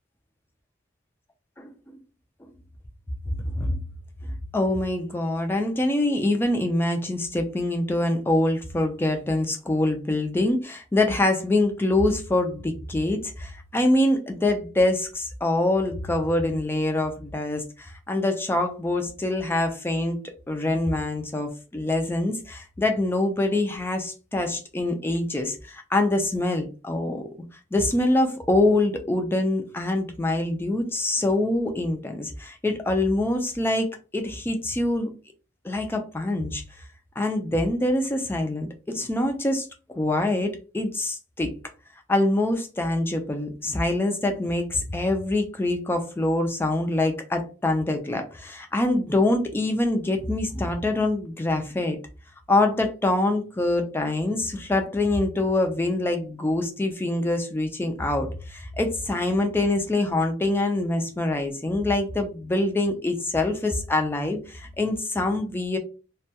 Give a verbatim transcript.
Oh my god, and can you even imagine stepping into an old, forgotten school building that has been closed for decades? I mean, the desks all covered in layer of dust, and the chalkboards still have faint remnants of lessons that nobody has touched in ages. And the smell, oh, the smell of old wooden and mildew, it's so intense it almost like it hits you like a punch. And then there is a silent. It's not just quiet, it's thick, almost tangible. Silence that makes every creak of floor sound like a thunderclap. And don't even get me started on graphite or the torn curtains fluttering into a wind like ghostly fingers reaching out. It's simultaneously haunting and mesmerizing, like the building itself is alive in some weird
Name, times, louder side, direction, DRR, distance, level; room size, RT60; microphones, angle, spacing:
voice 1, 3.4-3.8 4.5-20.2 20.5-27.2 27.7-35.1 35.6-36.6 37.2-41.5 42.1-52.0 52.5-65.8, left 2 dB, 10° left, 5 dB, 0.3 m, -25 dB
2.2 x 2.2 x 2.7 m, 0.34 s
head